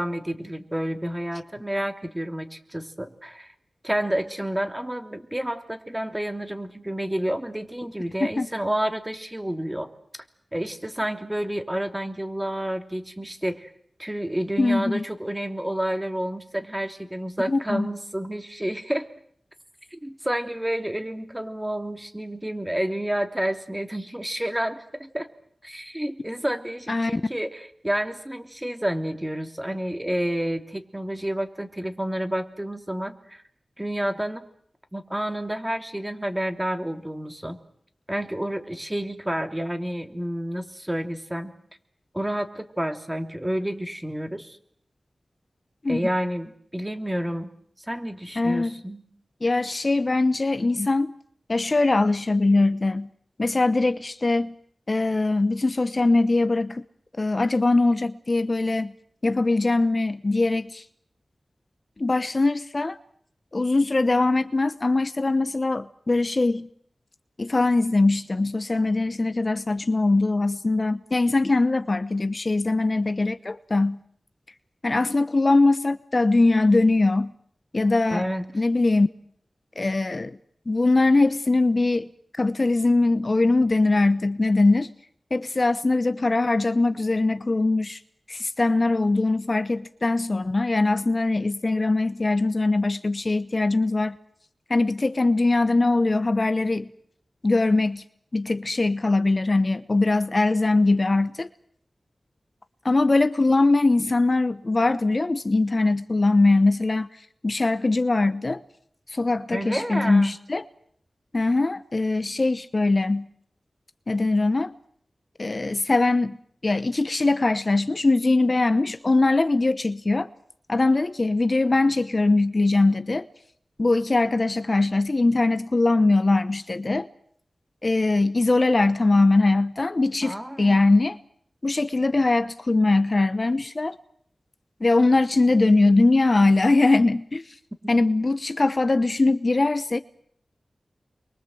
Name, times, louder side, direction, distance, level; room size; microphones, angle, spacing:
voice 1, 0.0-3.5 3.8-9.9 10.5-13.7 14.0-19.1 19.9-25.3 25.6-33.4 33.8-34.4 34.9-37.6 38.1-41.5 42.1-44.6 45.9-47.5 47.9-49.0 78.1-78.5 109.5-110.3 130.2-130.8, right 1 dB, 15° right, 3.0 m, -29 dB
voice 2, 14.6-15.0 17.5-17.9 26.9-27.2 45.8-46.0 48.4-48.8 49.4-51.1 51.5-53.1 53.4-54.5 54.9-56.8 57.2-58.9 59.2-60.8 62.0-63.0 63.5-66.7 67.4-74.0 74.8-77.3 77.7-78.3 78.5-79.1 79.8-80.4 80.7-82.1 82.4-84.9 85.3-88.0 88.3-94.2 94.7-96.9 97.4-98.0 98.3-101.5 102.8-107.1 107.4-108.6 109.1-110.6 111.3-113.3 114.1-114.7 115.4-116.4 116.6-120.3 120.7-123.3 123.8-127.1 127.8-131.2 131.6-134.0 134.8-137.4 137.9-140.0, left 2 dB, 45° left, 1.0 m, -21 dB
29.0 x 23.5 x 7.9 m
wide cardioid pair, 50°, 0 cm